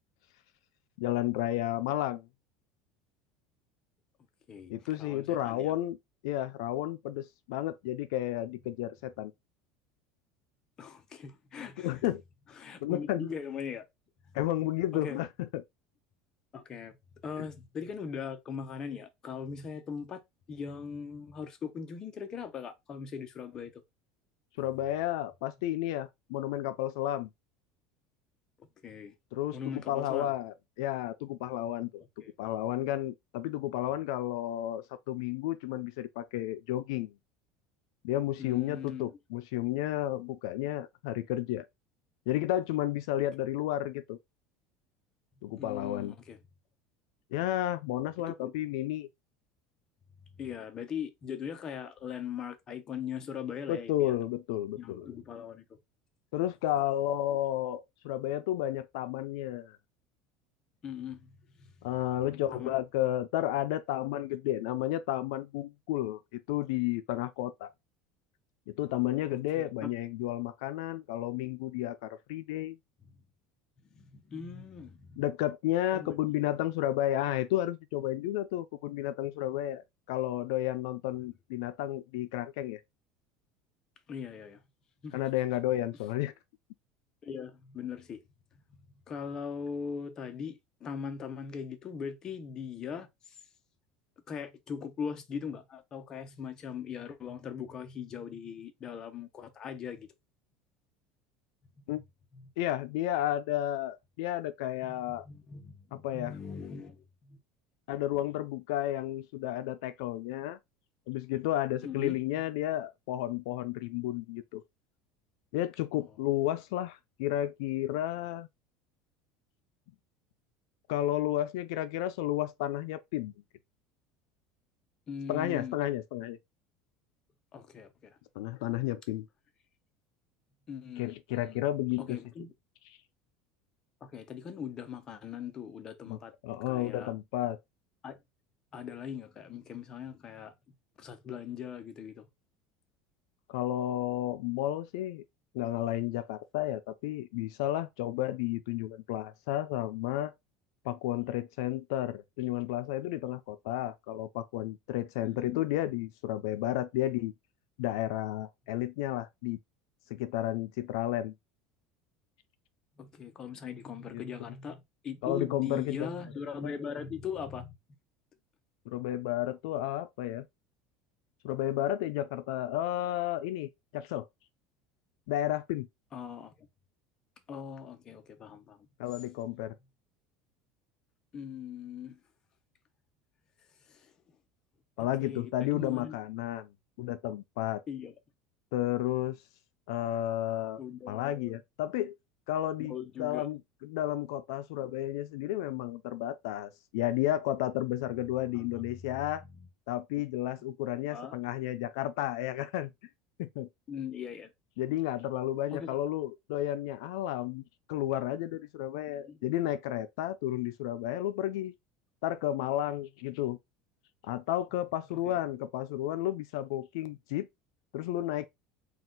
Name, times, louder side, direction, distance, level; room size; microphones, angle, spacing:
voice 1, 1.0-2.3 4.7-6.0 6.2-9.3 11.8-12.2 12.8-13.3 14.3-15.6 17.4-17.5 24.6-27.3 29.3-32.0 32.4-37.1 38.0-41.7 42.3-44.2 45.4-46.1 47.3-49.1 53.7-55.1 56.3-59.8 61.8-67.7 68.7-72.8 75.2-82.8 85.1-86.3 101.9-102.0 102.6-105.3 105.9-106.3 107.9-110.6 111.1-114.6 115.5-118.5 120.9-123.3 125.3-126.4 128.4-129.3 131.0-132.2 136.1-136.2 136.4-137.6 143.5-145.2 145.5-150.3 150.8-157.3 157.8-159.6 160.1-161.3 164.1-164.5 165.2-166.1 166.6-166.7 168.9-170.5 171.4-174.3 175.3-175.9 179.0-179.7 185.0-186.7 187.0-187.8 188.7-189.4 189.9-190.8 191.1-192.2 192.5-199.4 199.9-202.9 203.4-203.7 204.8-207.6 207.9-211.7 212.2-213.6 214.2-217.5 217.9-218.5, left 14 dB, 85° left, 0.4 m, -32 dB
voice 2, 4.5-5.7 10.8-12.0 12.6-13.9 14.9-15.2 16.5-16.9 17.2-20.2 20.5-23.8 28.8-29.1 29.5-30.3 32.2-32.3 38.4-39.1 45.6-46.4 48.4-48.5 50.4-54.1 54.8-55.7 60.8-61.3 62.5-62.7 69.3-69.9 73.9-75.2 75.9-76.1 84.1-84.6 85.0-85.2 87.2-88.2 88.7-88.8 89.1-93.4 94.3-100.1 101.9-102.0 102.3-102.4 104.8-107.4 111.8-112.2 125.1-125.8 127.5-128.2 130.7-131.6 132.1-132.5 134.0-136.3 136.7-137.1 138.0-138.2 138.7-140.5 141.0-142.3 155.2-155.6 163.0-167.8 176.1-176.5 177.5-178.9 181.3-182.2 183.9-184.1 185.2-186.2 187.9-188.1 190.8-191.5 192.9-193.5 198.5-198.9 201.1-201.4 203.9-204.5 205.7-205.9 209.2-209.4, left 7 dB, 25° left, 0.7 m, -40 dB
4.0 x 2.4 x 3.8 m
cardioid pair, 160°, 2 cm